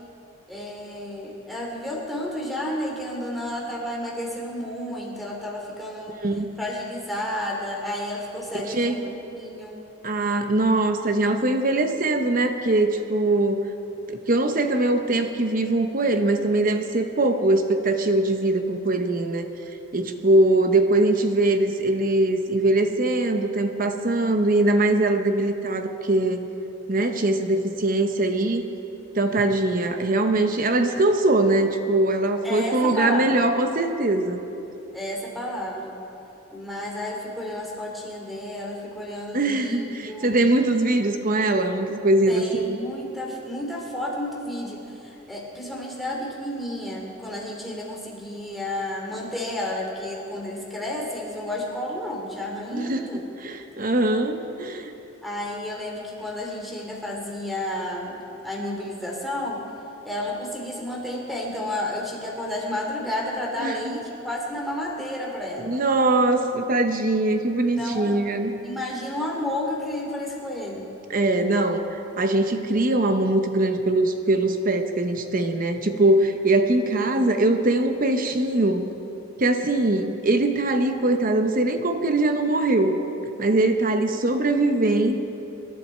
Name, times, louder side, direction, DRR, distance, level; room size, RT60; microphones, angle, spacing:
voice 1, 0.5-6.2 6.6-9.9 32.4-33.5 34.9-35.9 36.5-40.3 42.3-53.2 55.2-59.6 60.0-65.8 67.8-68.1 68.6-70.9, left 1 dB, ahead, -2 dB, 2.8 m, -31 dB
voice 2, 8.5-9.1 10.0-13.6 14.1-19.5 19.9-26.5 26.9-28.7 29.1-34.4 39.3-42.8 52.7-53.0 53.4-54.9 63.6-64.0 65.6-68.5 71.1-78.9 79.4-83.0 83.4-85.2, right 2 dB, 45° right, 7 dB, 1.0 m, -22 dB
26.0 x 11.5 x 4.5 m, 3.0 s
head